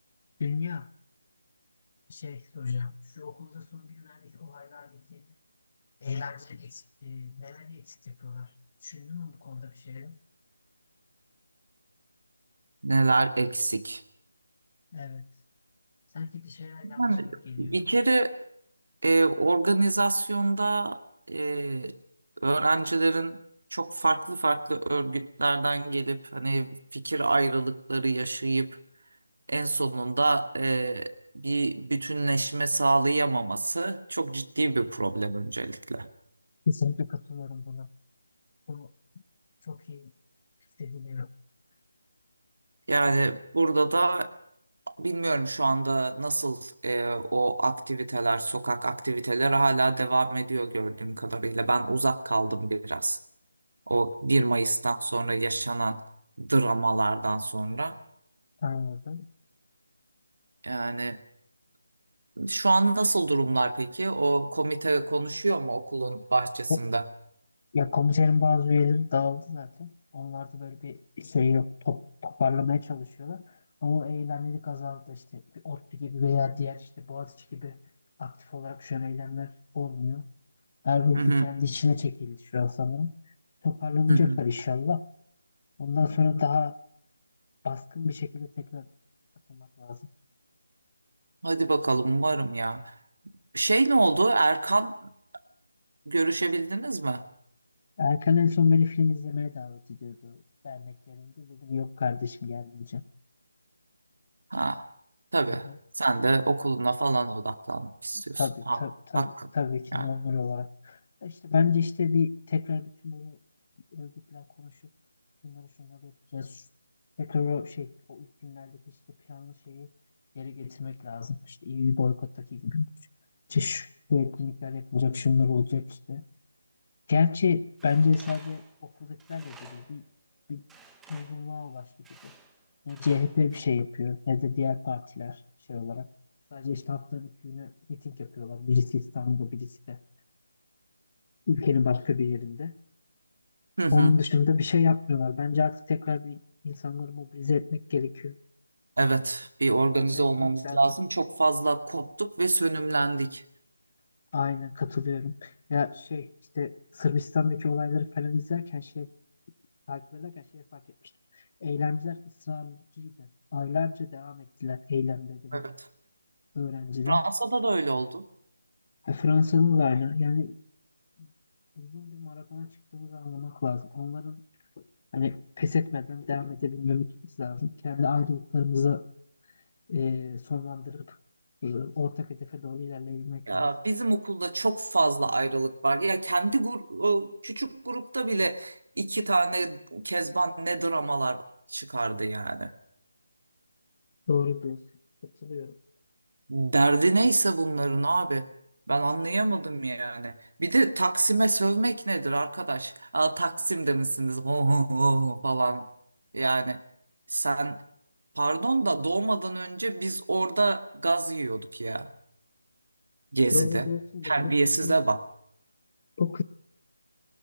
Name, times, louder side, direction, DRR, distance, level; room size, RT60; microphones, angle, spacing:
voice 1, 0.4-0.8 2.1-5.2 6.0-8.5 8.8-10.2 14.9-15.2 16.1-17.0 17.5-17.8 36.7-37.9 38.7-38.9 39.7-40.1 40.8-41.3 58.6-59.3 67.7-73.4 73.8-77.8 78.2-80.3 80.8-83.1 83.6-85.0 85.8-86.8 87.6-88.8 89.5-90.0 98.0-100.4 100.6-103.0 105.6-105.7 108.4-113.4 113.9-114.7 115.4-116.6 117.2-118.8 119.3-119.9 120.4-122.9 123.5-126.2 127.1-130.0 130.5-130.6 131.1-131.9 132.2-132.3 132.9-135.4 135.7-136.1 136.5-140.0 141.5-142.7 143.9-148.3 150.1-150.9 154.3-156.3 156.5-159.1 159.9-160.8 161.6-162.2 162.5-165.6 166.5-167.2 169.0-170.5 171.8-174.4 175.1-177.1 177.4-179.0 179.9-181.0 181.6-183.7 194.3-194.8 195.4-195.7 213.5-214.5 214.8-215.0 216.2-216.4, left 5 dB, 30° left, 17 dB, 0.9 m, -29 dB
voice 2, 12.8-14.0 16.8-17.3 17.6-18.3 19.0-21.0 21.3-21.9 22.4-23.4 23.7-28.7 29.5-36.1 42.9-44.3 45.0-53.2 53.9-56.0 56.4-57.9 60.6-61.2 62.4-67.0 81.1-81.4 84.1-84.4 91.4-92.8 93.5-95.1 96.1-97.2 104.5-104.8 105.3-105.7 106.0-108.8 109.1-109.5 109.9-110.1 143.8-144.1 149.0-153.4 165.5-165.7 167.1-168.2 183.5-191.4 191.7-192.7 196.5-198.5 198.9-200.3 200.6-205.9 206.3-206.8 207.3-207.8 208.4-212.1 213.3-213.9 214.2-215.2, right 2 dB, 75° right, 8 dB, 2.3 m, -26 dB
Tools, 127.8-130.0 130.7-131.5 132.0-132.6 132.9-133.6, right 4 dB, 5° right, 1.0 m, -52 dB
21.5 x 19.5 x 6.4 m, 0.69 s
figure-of-eight pair, 175°, 0 cm